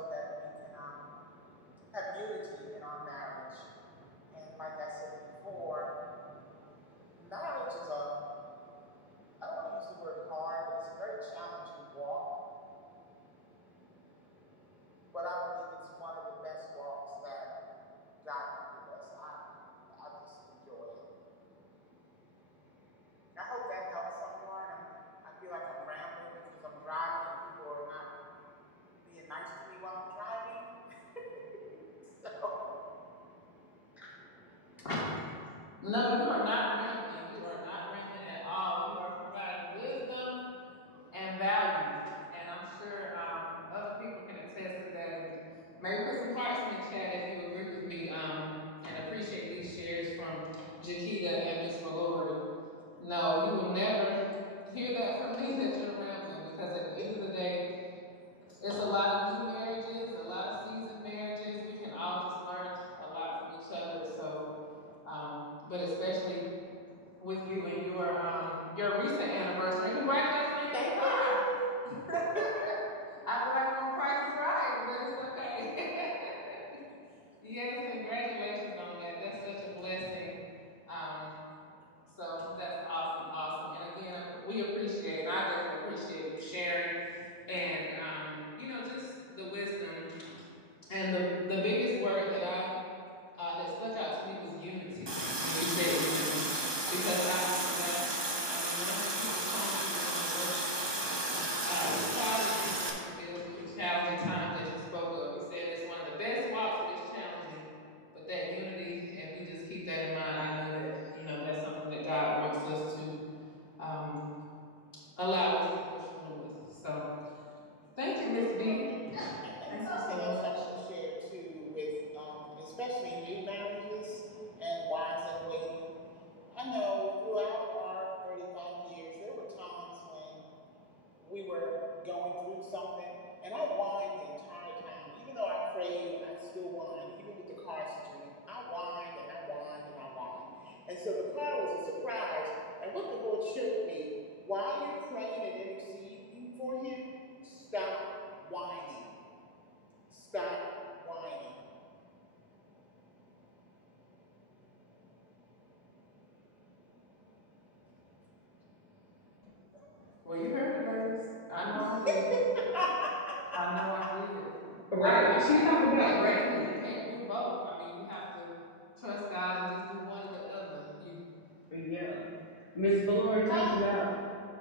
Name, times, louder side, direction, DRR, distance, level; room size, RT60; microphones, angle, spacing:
voice 1, 0.0-14.2 14.6-17.5 18.2-19.6 19.9-21.1 21.4-21.5 23.3-24.9 25.2-34.9 37.3-37.7 41.0-41.1 42.9-43.0 44.3-44.6 45.5-45.8 48.8-48.9 49.6-49.8 50.8-50.9 52.9-53.0 56.3-56.4 58.4-58.6 60.0-60.1 61.0-61.2 62.8-62.9 64.8-64.9 66.9-67.1 70.7-71.6 72.6-72.7 76.7-76.8 98.4-98.5 98.9-99.0 103.0-103.3 117.9-118.0 118.3-118.8 119.4-147.1 147.4-148.0 148.3-149.2 149.6-149.7 150.1-150.6 150.9-152.0 152.5-153.1 153.5-153.6 154.8-155.2 155.7-155.8 156.6-157.1 157.5-157.6 157.9-158.2 158.8-160.2 162.1-163.4, equal, ahead, -6 dB, 1.3 m, -39 dB
voice 2, 35.8-40.4 41.1-45.3 45.8-48.5 48.8-52.4 53.0-54.3 54.7-57.6 58.6-64.5 65.0-66.4 67.2-71.4 71.9-72.7 73.1-76.6 77.4-80.3 80.9-81.4 82.2-90.4 90.9-92.7 93.4-96.4 96.9-98.0 98.5-100.5 101.0-101.1 101.6-107.6 108.3-113.1 113.8-114.2 115.2-115.7 115.9-117.0 118.0-118.8 119.1-119.4 119.7-120.5 160.2-161.1 161.5-162.2 163.5-164.4 165.0-168.5 169.0-171.2 173.5-173.8, left 1 dB, 60° left, -7 dB, 2.4 m, -35 dB
Water tap faucet, 95.1-102.9, right 1 dB, 25° right, 0.8 m, -34 dB
voice 3, 164.9-166.9 171.7-172.2 172.7-174.1, equal, 35° left, -6 dB, 1.0 m, -28 dB
7.1 x 4.6 x 6.5 m, 2.3 s
omnidirectional pair, 1.1 m